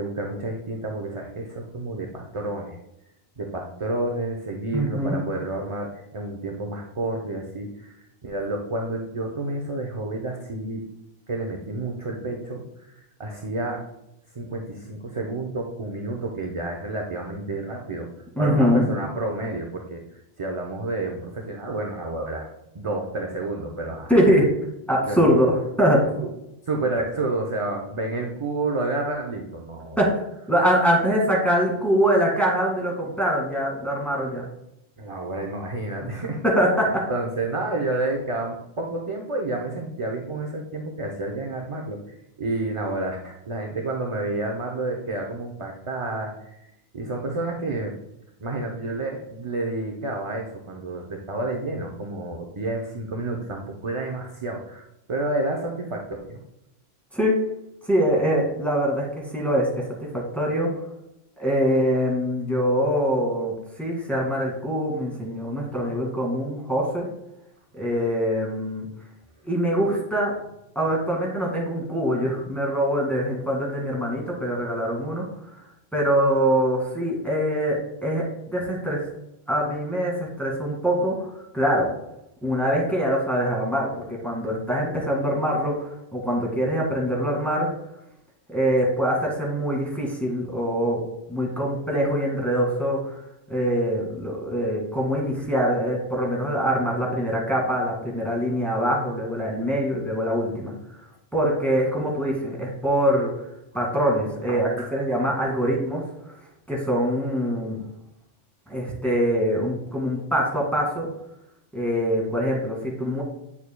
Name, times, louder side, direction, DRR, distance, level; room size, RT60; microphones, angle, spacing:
voice 1, 0.0-2.8 3.4-10.8 11.3-13.8 14.3-18.1 18.4-22.5 22.7-24.1 25.1-25.4 26.2-26.3 26.6-30.1 35.0-36.4 37.1-47.9 48.4-56.4 104.5-104.9, right 2 dB, 35° right, 0 dB, 0.7 m, -30 dB
voice 2, 4.7-5.2 18.4-18.8 24.1-24.4 24.9-25.5 25.8-26.0 30.0-34.4 36.6-36.9 57.1-57.3 57.8-59.6 60.0-60.1 60.3-60.7 61.4-63.5 63.8-67.1 67.7-68.9 69.5-70.3 70.8-75.2 75.9-79.1 79.5-81.1 81.5-81.9 82.4-87.7 88.5-91.0 91.3-93.2 93.5-100.7 101.3-103.3 103.7-106.0 106.7-107.8 108.7-111.1 111.7-113.2, equal, ahead, -3 dB, 2.0 m, -23 dB
8.4 x 7.0 x 2.2 m, 0.86 s
omnidirectional pair, 1.1 m